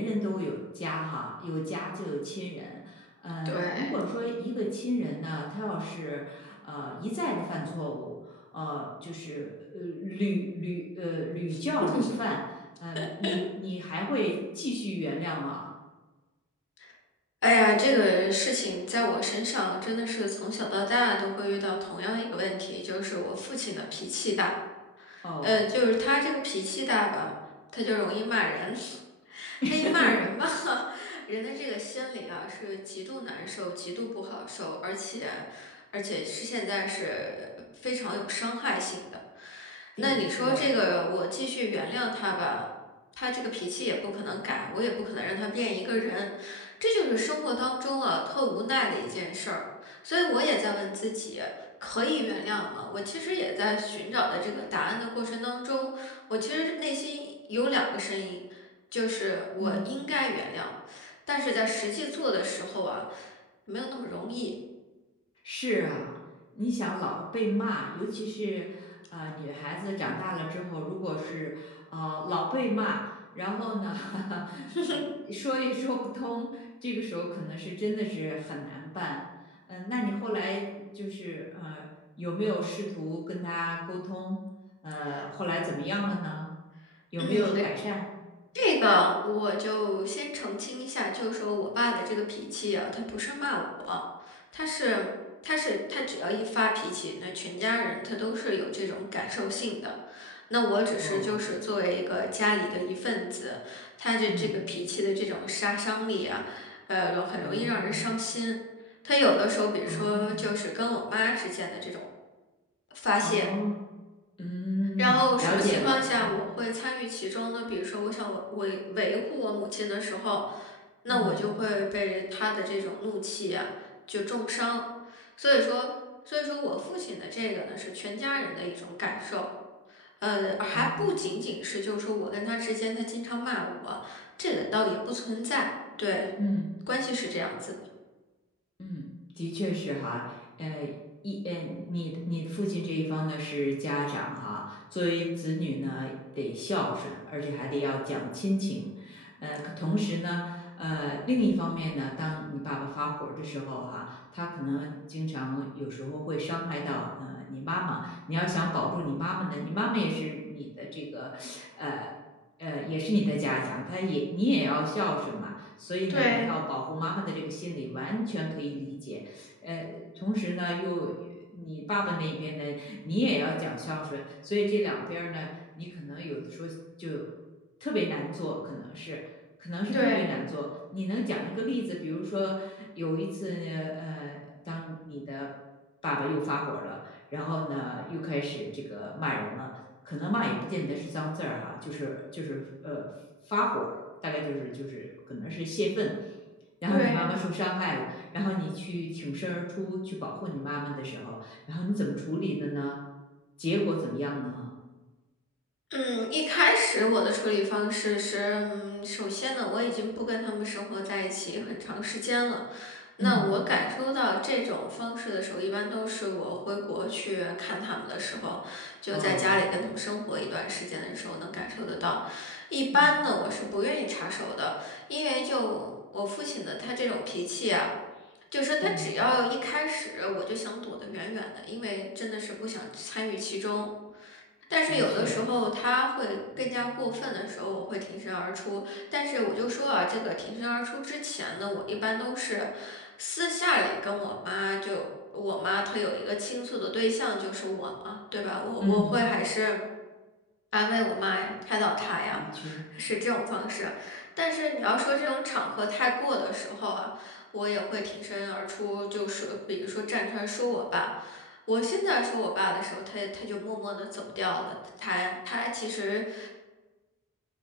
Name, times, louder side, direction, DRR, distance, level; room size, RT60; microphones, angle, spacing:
voice 1, 0.0-15.7 25.2-25.6 29.6-30.3 40.0-40.7 59.6-59.8 65.4-66.2 66.6-75.0 75.3-81.9 82.2-84.4 84.8-86.5 87.1-88.1 101.0-101.3 104.3-104.5 107.4-108.0 109.9-110.4 113.2-113.8 114.4-116.3 121.1-121.4 130.7-131.1 136.4-136.7 138.8-139.1 139.4-140.9 141.2-162.1 162.6-176.7 177.0-177.3 177.8-179.3 179.6-185.5 186.0-193.1 193.5-196.3 196.8-203.0 203.6-204.7 213.2-213.5 219.1-219.5 222.9-223.1 228.8-229.1 234.9-235.3 236.6-237.1 248.8-249.2 252.3-252.8, equal, 25° left, -2 dB, 0.5 m, -32 dB
voice 2, 3.4-3.9 11.8-12.1 12.9-13.4 17.4-24.5 25.0-27.3 27.7-29.0 29.3-37.5 37.8-42.6 43.2-63.4 63.7-64.5 74.7-75.0 85.0-85.2 87.2-87.6 88.5-95.1 95.4-108.5 109.0-112.1 112.9-113.5 115.0-120.8 121.0-124.8 125.1-125.9 126.3-129.5 129.9-135.7 136.0-136.3 136.9-137.7 166.1-166.5 179.9-180.3 196.9-197.3 205.9-227.9 228.5-233.9 234.2-234.4 234.7-245.1 245.3-249.8 250.7-266.5, left 2 dB, 55° left, 2 dB, 0.7 m, -30 dB
5.2 x 2.9 x 3.4 m, 1.1 s
head